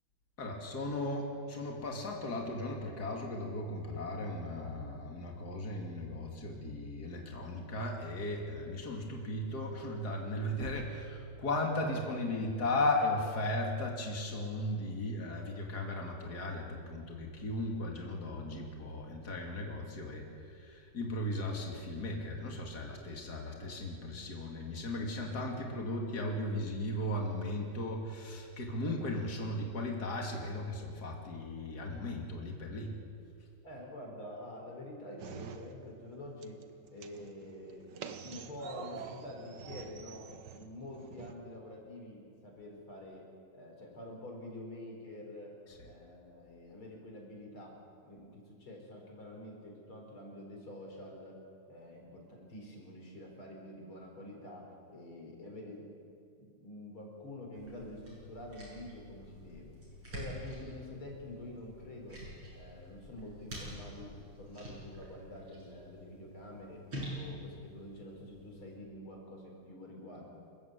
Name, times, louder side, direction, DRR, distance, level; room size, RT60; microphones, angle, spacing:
voice 1, 0.4-33.0, left 1 dB, 50° left, 0 dB, 3.2 m, -36 dB
voice 2, 33.6-36.6 36.9-37.9 38.2-43.3 43.5-45.6 45.8-47.8 48.0-51.4 51.7-55.9 56.4-59.8 60.1-62.2 62.5-66.8 67.1-70.4, left 1 dB, 80° left, 0 dB, 5.6 m, -47 dB
sound 1, 35.2-36.1 36.4-41.3, right 7 dB, 60° right, 1.6 m, -47 dB
sound 2, 57.5-68.7, equal, 80° right, 8.3 m, -47 dB
29.0 x 14.5 x 8.3 m, 2.4 s
omnidirectional pair, 2.3 m